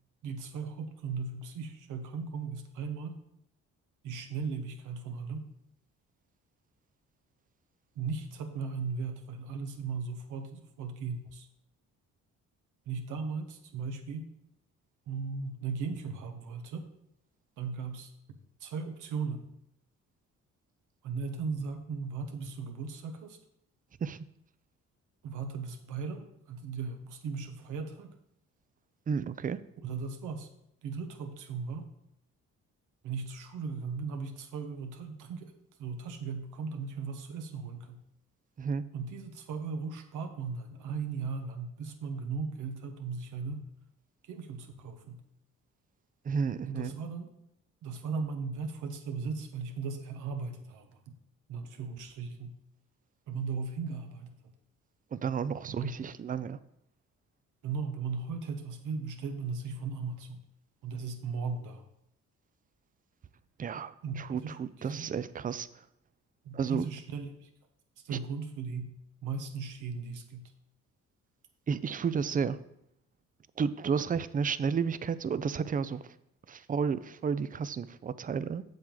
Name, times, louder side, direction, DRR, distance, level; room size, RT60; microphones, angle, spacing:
voice 1, 0.2-3.2 4.0-5.5 8.0-11.5 12.9-14.2 15.1-16.9 17.6-18.1 18.6-19.5 21.0-23.4 25.2-28.1 29.8-30.5 30.8-31.9 33.0-35.5 35.8-38.0 38.9-43.6 44.3-45.2 46.7-47.3 47.8-51.1 51.5-52.5 53.3-54.4 55.7-55.9 57.6-60.4 60.8-61.8 64.0-64.5 64.8-65.1 66.4-67.3 68.0-68.9 69.2-70.5, right 5 dB, 85° right, 6 dB, 1.2 m, -37 dB
voice 2, 29.1-29.6 38.6-38.8 46.3-46.9 55.1-56.6 63.6-65.7 66.5-66.9 68.1-68.2 71.7-72.6 73.6-76.0 76.5-78.6, right 6 dB, 30° right, 16 dB, 0.4 m, -32 dB
7.7 x 7.2 x 3.8 m, 0.77 s
cardioid pair, 90°, 30 cm